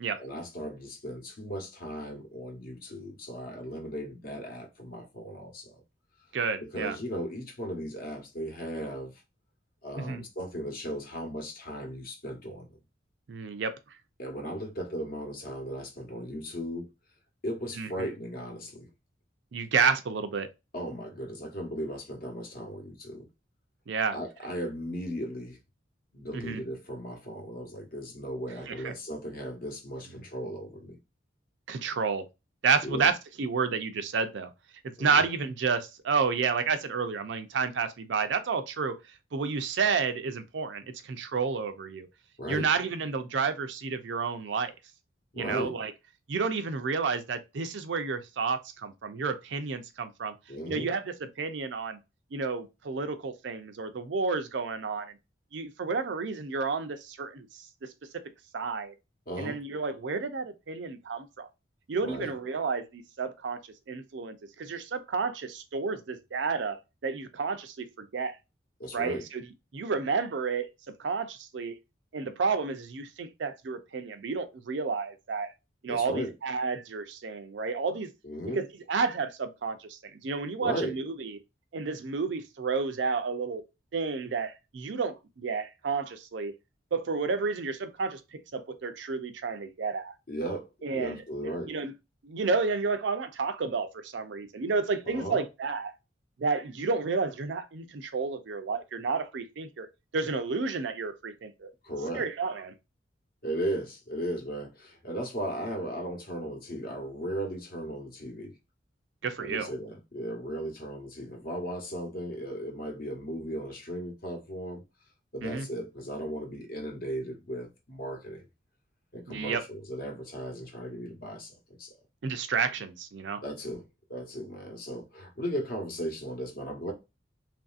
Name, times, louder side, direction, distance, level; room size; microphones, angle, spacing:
voice 1, 0.1-5.8 6.7-9.1 9.8-12.7 14.2-16.9 17.4-18.9 20.7-23.3 24.1-25.6 26.1-31.0 32.8-33.1 35.0-35.2 42.4-42.7 45.3-45.7 50.5-50.9 59.3-59.6 62.0-62.3 68.8-69.2 75.9-76.3 78.2-78.6 80.6-81.0 90.3-90.7 90.9-91.7 95.1-95.4 101.8-102.3 103.4-108.5 109.4-114.8 115.3-118.5 119.1-121.9 123.4-123.8 124.1-126.9, equal, 55° left, 0.9 m, -36 dB
voice 2, 6.3-7.0 10.0-10.2 13.3-13.7 17.8-17.9 19.5-20.5 23.9-24.2 26.3-26.6 28.7-28.9 31.7-32.2 32.6-34.5 35.0-38.9 39.3-42.1 42.5-44.7 45.3-45.9 46.3-50.3 50.7-52.0 52.3-55.1 55.5-57.6 58.5-58.9 59.4-61.5 61.9-63.6 63.9-66.8 67.0-68.4 68.9-69.4 69.7-70.7 71.0-71.7 72.1-75.5 75.8-78.1 78.5-81.4 81.7-83.6 83.9-86.5 86.9-88.2 88.5-90.1 90.8-91.9 92.2-95.9 96.4-99.9 100.1-101.7 102.2-102.7 109.2-109.7 115.4-115.7 119.3-119.6 122.2-123.4, right 5 dB, 70° right, 0.5 m, -31 dB
3.1 x 2.6 x 2.4 m
head